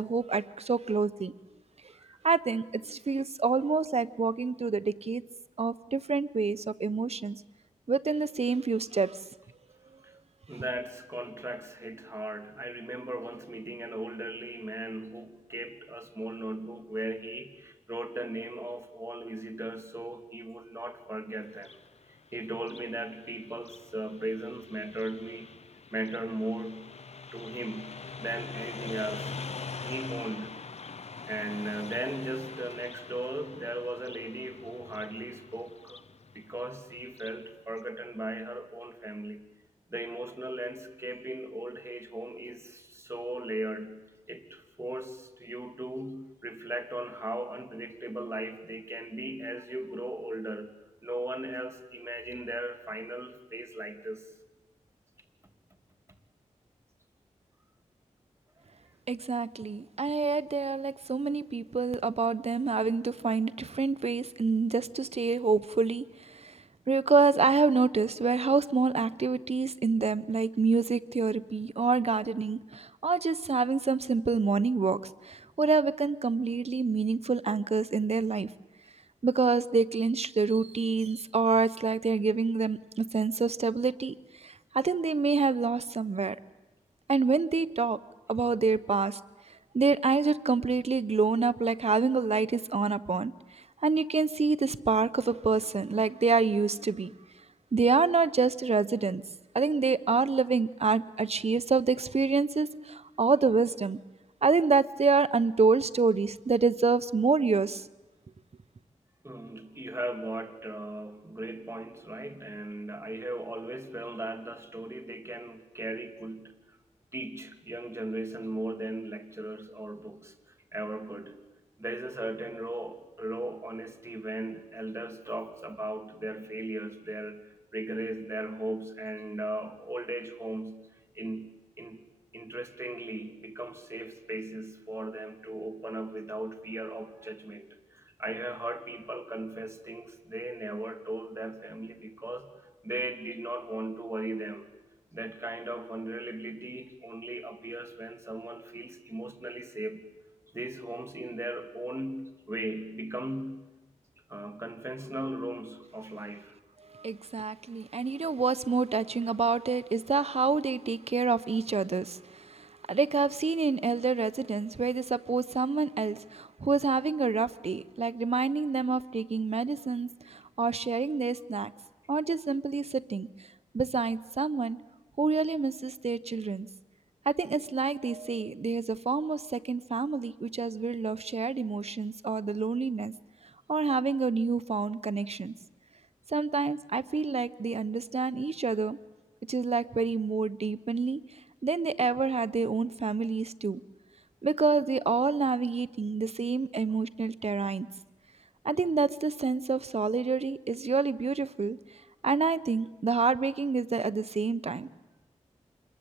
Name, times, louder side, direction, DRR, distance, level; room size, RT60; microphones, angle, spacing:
voice 1, 0.0-1.3 2.2-5.2 5.6-7.4 7.9-9.2 59.1-78.5 79.2-84.1 84.4-86.4 87.1-88.0 88.3-89.2 89.7-93.3 93.8-97.1 97.7-99.2 99.5-104.0 104.4-107.9 156.9-171.7 172.1-173.3 173.7-174.8 175.2-176.7 177.3-183.1 183.7-185.5 186.3-189.0 189.5-191.2 191.6-193.8 194.4-197.9 198.6-201.8 202.2-204.9, right 4 dB, 55° right, 15 dB, 0.9 m, -27 dB
voice 2, 10.5-21.8 22.1-25.5 25.9-27.0 27.3-29.4 29.8-30.6 31.3-36.0 36.3-39.5 39.9-50.7 51.0-54.3 109.2-116.8 117.1-121.4 121.8-132.0 132.3-144.7 145.1-150.0 150.5-153.6 154.3-156.5, right 1 dB, 20° right, 6 dB, 2.9 m, -38 dB
Car passing by, 21.5-37.5, left 4 dB, 55° left, 0.9 m, -44 dB
27.0 x 22.0 x 8.9 m, 1.1 s
cardioid pair, 55°, 13 cm